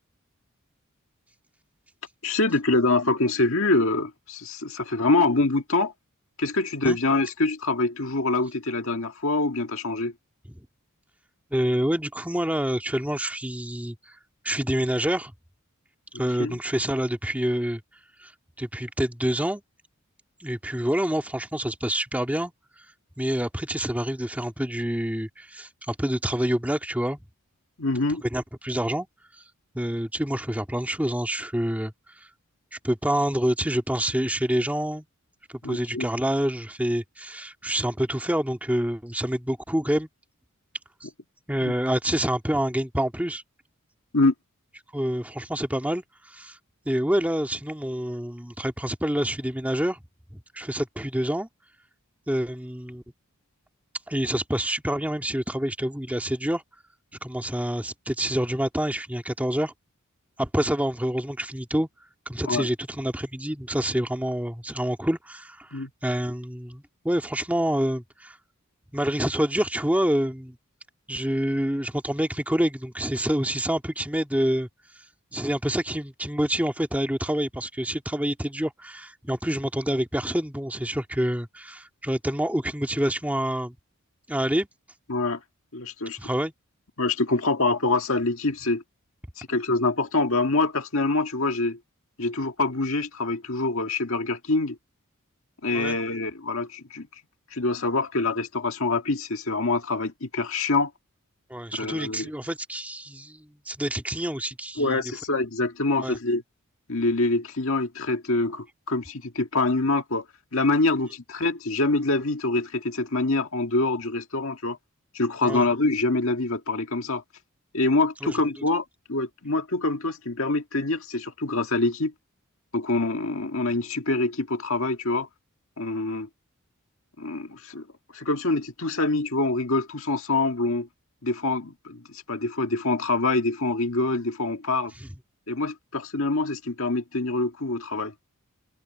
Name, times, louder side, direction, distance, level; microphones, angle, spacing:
voice 1, 2.2-5.9 6.4-10.1 16.4-16.6 27.8-28.2 35.6-36.0 41.6-41.7 44.1-44.3 62.5-62.7 65.7-65.9 85.1-85.4 85.7-86.2 87.0-88.8 89.4-91.8 92.2-94.8 95.6-97.1 97.5-100.9 101.8-102.3 104.8-106.4 106.9-110.2 110.5-114.8 115.1-117.2 117.7-122.1 122.7-125.3 125.8-126.3 127.2-127.9 128.1-130.9 131.2-134.9 135.5-138.1, left 2 dB, 65° left, 2.0 m, -25 dB
voice 2, 11.5-14.2 14.4-15.3 16.1-17.8 18.2-18.3 18.6-19.6 20.4-22.9 23.2-27.2 28.2-29.1 29.3-29.4 29.7-32.3 32.7-35.1 35.6-40.1 41.0-41.1 41.5-43.4 44.9-46.6 46.9-50.0 50.3-51.5 52.3-53.0 54.1-56.6 57.2-59.7 60.4-61.9 62.3-68.4 68.9-70.6 71.1-74.7 74.9-75.0 75.3-83.8 84.3-84.7 86.2-86.5 95.7-96.0 101.5-105.0 106.0-106.2 115.4-115.6 118.2-118.4 135.0-135.1, equal, 5° right, 1.9 m, -27 dB
head